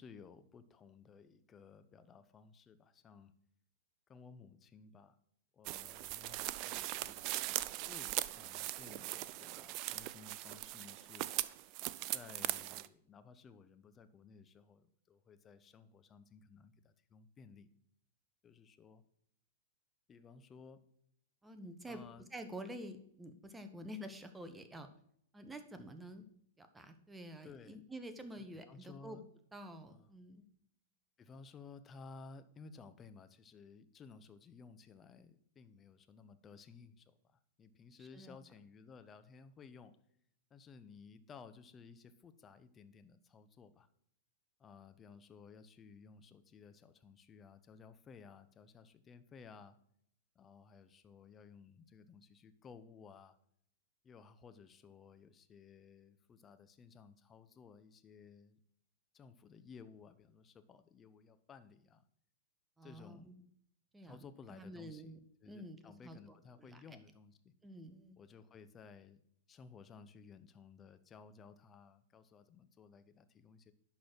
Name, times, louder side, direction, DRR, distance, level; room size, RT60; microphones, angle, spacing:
voice 1, 0.0-3.3 4.1-5.2 5.5-7.5 7.8-11.3 12.1-17.7 18.4-19.0 20.1-20.8 21.9-22.3 27.4-27.8 28.3-29.3 29.9-30.1 31.2-39.9 40.5-43.9 44.6-49.8 50.3-53.4 54.0-58.6 59.1-62.0 62.8-63.3 64.0-65.2 65.4-67.5 68.2-69.2 69.5-73.7, left 5 dB, 25° left, 11 dB, 0.8 m, -57 dB
sound 1, 5.6-12.9, right 16 dB, 45° right, 0.4 m, -40 dB
voice 2, 21.4-22.0 22.3-24.9 25.3-26.2 26.6-29.2 29.5-30.4 38.0-38.4 62.8-63.4 63.9-64.2 64.5-65.2 65.5-66.8 67.6-68.2, right 1 dB, 10° right, 8 dB, 1.2 m, -49 dB
11.0 x 4.2 x 6.2 m, 0.69 s
hypercardioid pair, 105°, 0 cm